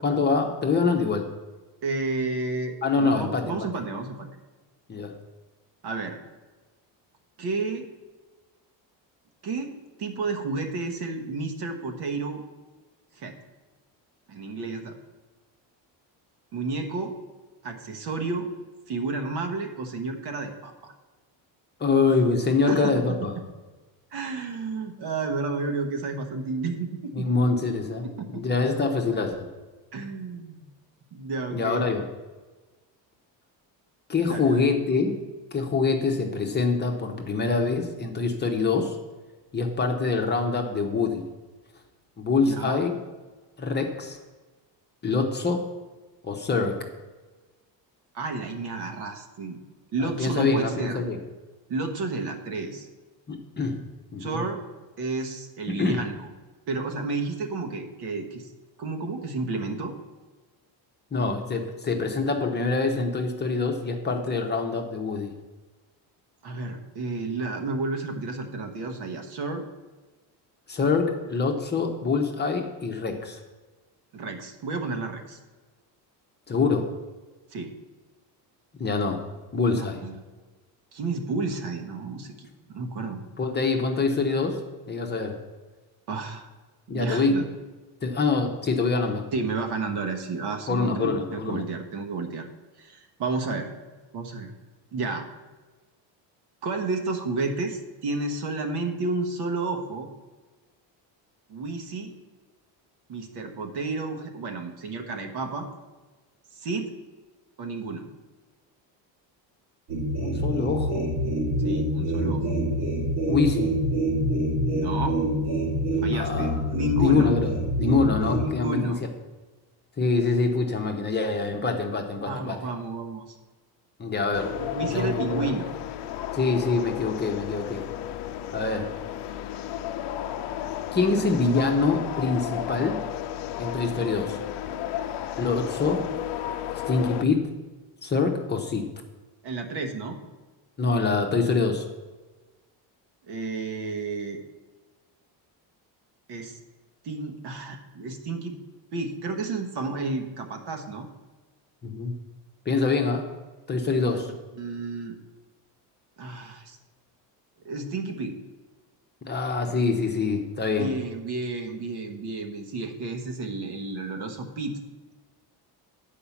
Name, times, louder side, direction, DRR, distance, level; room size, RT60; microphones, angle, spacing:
voice 1, 0.0-1.3 2.8-3.7 4.9-5.2 21.8-23.3 27.1-28.0 28.3-29.5 31.5-32.1 34.1-35.2 35.5-38.9 39.5-41.2 42.2-42.9 43.6-44.2 45.0-45.6 46.2-46.8 50.2-51.2 53.3-53.8 54.1-54.4 55.7-56.0 61.1-65.3 70.7-73.4 76.5-76.9 78.8-79.2 79.5-80.0 83.4-84.6 84.9-85.4 86.9-87.4 88.0-89.2 90.7-91.6 110.2-111.1 113.3-113.7 116.1-116.6 117.0-118.9 120.0-122.6 124.0-124.6 124.9-125.4 126.3-127.8 128.5-128.9 130.9-133.0 133.6-134.4 135.4-136.0 136.9-137.5 138.0-138.8 140.8-141.9 151.8-152.1 152.7-153.3 153.7-154.3 159.3-160.9, left 4 dB, 25° left, 3 dB, 0.8 m, -25 dB
voice 2, 1.8-4.3 5.8-6.2 7.4-7.9 9.4-9.7 10.0-12.4 13.2-13.3 14.3-14.9 16.5-17.1 17.6-18.5 18.9-20.9 22.6-23.0 24.1-27.3 28.0-28.4 29.9-30.6 31.1-31.9 34.2-34.6 42.3-42.8 48.1-49.6 49.9-51.0 51.7-52.9 54.2-54.6 55.0-56.3 56.7-58.5 58.8-60.0 66.4-69.6 74.1-75.4 77.5-77.7 79.7-80.2 80.9-83.2 86.1-86.5 86.9-87.4 89.3-92.5 92.8-93.7 94.1-94.5 94.9-95.3 96.6-100.1 101.5-102.1 103.1-105.7 106.5-106.9 107.6-108.1 111.6-112.5 114.7-115.2 116.0-117.3 118.6-119.0 122.3-123.3 124.6-125.8 131.0-131.1 139.4-140.2 143.3-144.4 146.3-146.6 147.0-148.6 148.9-151.1 154.1-154.2 154.5-155.2 156.2-156.8 157.6-158.3 160.8-164.8, right 3 dB, 60° right, 4 dB, 1.3 m, -31 dB
sound 1, 109.9-118.5, equal, 90° right, 3.4 m, -26 dB
sound 2, 124.3-137.2, left 11 dB, 65° left, 0.6 m, -33 dB
8.6 x 5.0 x 7.1 m, 1.2 s
cardioid pair, 140°, 44 cm